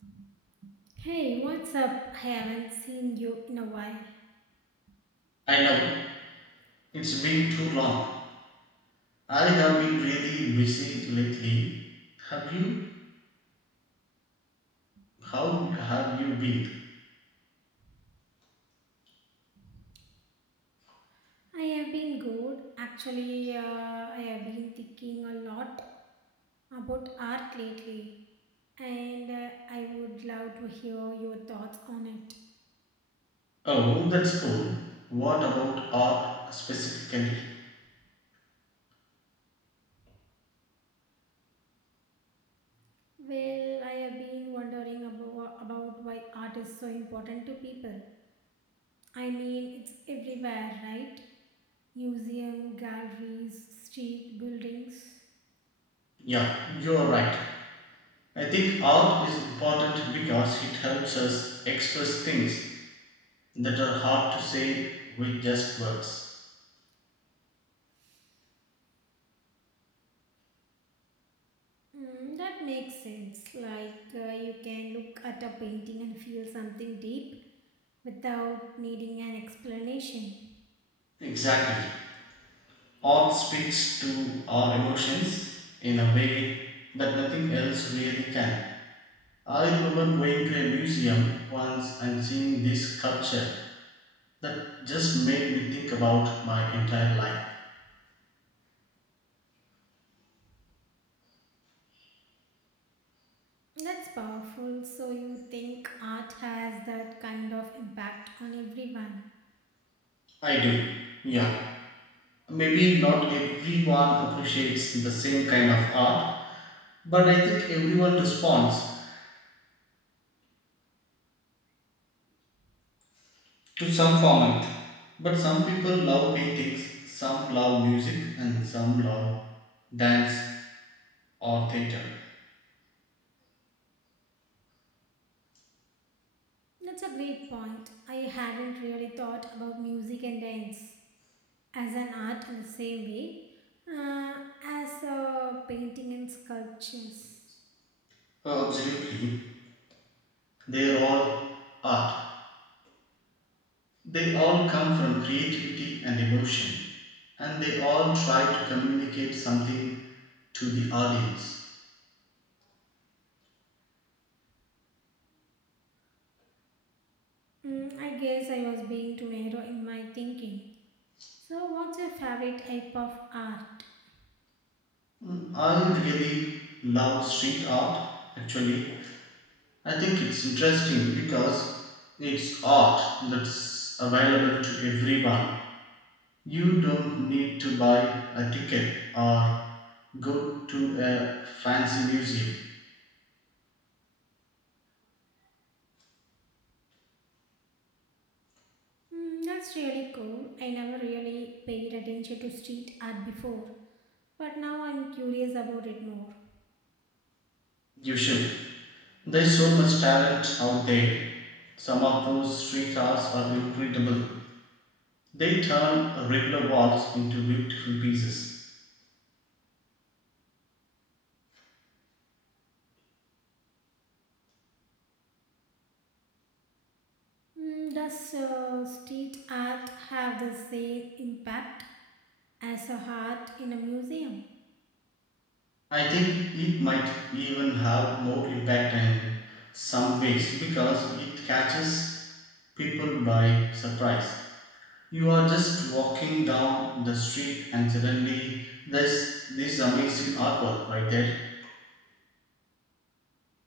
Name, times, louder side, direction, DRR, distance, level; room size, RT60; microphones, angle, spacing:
voice 1, 1.0-4.1 15.3-15.6 21.5-25.7 26.7-28.1 28.8-32.2 43.2-48.0 49.1-51.1 52.0-53.5 53.9-55.1 71.9-77.2 78.0-80.4 103.8-109.2 136.8-137.8 138.1-140.7 141.7-143.3 143.9-147.1 167.6-170.6 171.5-173.6 199.1-203.7 204.4-206.3 227.6-231.6 232.6-234.4, right 4 dB, 55° right, 4 dB, 0.4 m, -36 dB
voice 2, 5.5-6.0 6.9-8.1 9.3-11.8 12.2-12.9 15.2-16.7 33.6-34.8 35.1-37.5 56.2-57.5 58.4-62.7 63.6-66.2 81.2-81.9 83.0-86.6 86.9-88.7 89.5-93.5 94.4-97.4 110.4-110.9 111.2-111.7 112.5-116.7 117.0-119.2 123.8-124.8 125.2-129.4 129.9-130.5 131.4-132.1 148.4-149.4 150.7-151.4 151.8-152.2 154.0-156.8 157.4-160.0 160.5-161.6 175.2-178.1 178.3-179.1 179.8-181.7 182.2-185.6 186.5-189.6 190.1-192.5 208.0-208.6 209.2-211.3 211.8-214.4 215.3-218.5 235.9-242.2 242.8-244.3 245.1-251.4, left 1 dB, 25° left, -4 dB, 0.7 m, -26 dB
5.1 x 2.1 x 3.1 m, 1.1 s
head